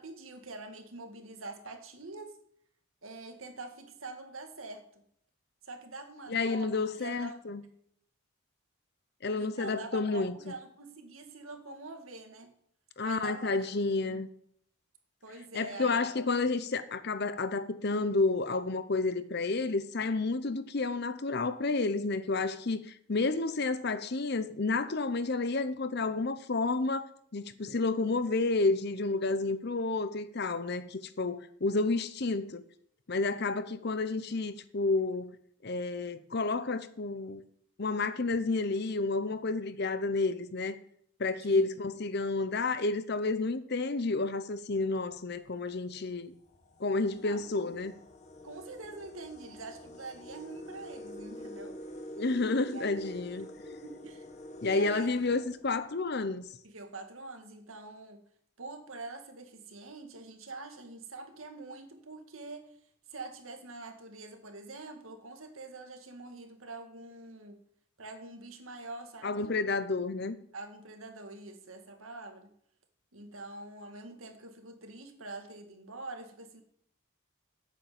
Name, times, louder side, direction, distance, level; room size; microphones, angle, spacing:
voice 1, 0.0-2.3 3.0-4.8 5.6-7.4 9.4-12.5 13.0-13.7 14.0-14.2 15.2-16.0 41.5-41.6 47.1-47.9 48.4-51.8 52.7-52.9 53.7-54.3 54.6-55.3 56.6-58.2 58.6-62.8 63.1-67.6 68.0-69.6 70.5-72.5 73.1-76.6, right 3 dB, 75° right, 1.9 m, -45 dB
voice 2, 6.3-7.6 9.2-10.5 13.0-14.3 15.5-32.6 33.1-35.4 35.6-37.4 37.8-40.8 41.2-46.3 46.8-48.0 52.2-53.5 54.6-56.5 69.2-70.4, left 3 dB, 50° left, 0.7 m, -30 dB
sound 1, 44.8-45.1 45.9-46.0 46.4-56.2, left 1 dB, 30° left, 1.1 m, -46 dB
8.3 x 8.1 x 7.7 m
head